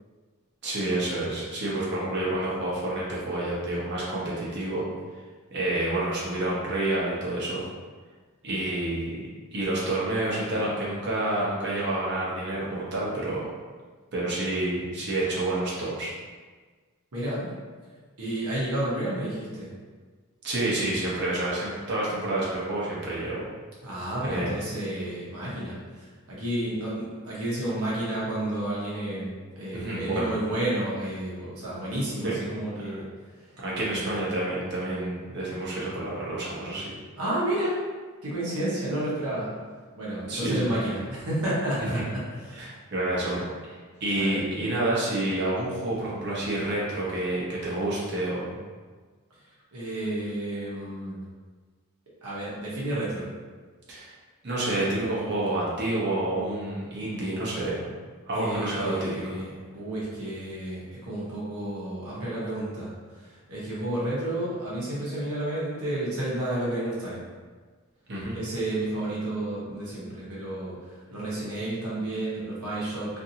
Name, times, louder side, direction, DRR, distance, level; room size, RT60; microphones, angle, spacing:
voice 1, 0.6-4.8 5.5-7.6 8.4-9.2 9.5-13.4 14.1-16.1 20.4-23.5 24.2-24.5 29.7-30.3 32.2-32.3 32.9-33.0 33.6-36.9 40.3-40.7 41.8-42.0 42.5-48.5 53.9-54.1 54.4-57.9 58.3-59.4 68.1-68.4, right 1 dB, 50° right, -6 dB, 0.8 m, -29 dB
voice 2, 17.1-17.5 18.2-19.7 23.8-33.1 33.7-34.1 37.2-37.8 38.2-39.5 40.0-42.7 44.2-44.4 49.7-51.2 52.2-53.3 58.3-62.9 63.1-67.2 68.3-70.8 71.1-73.2, right 1 dB, 80° right, -7 dB, 0.9 m, -31 dB
2.6 x 2.5 x 2.7 m, 1.4 s
head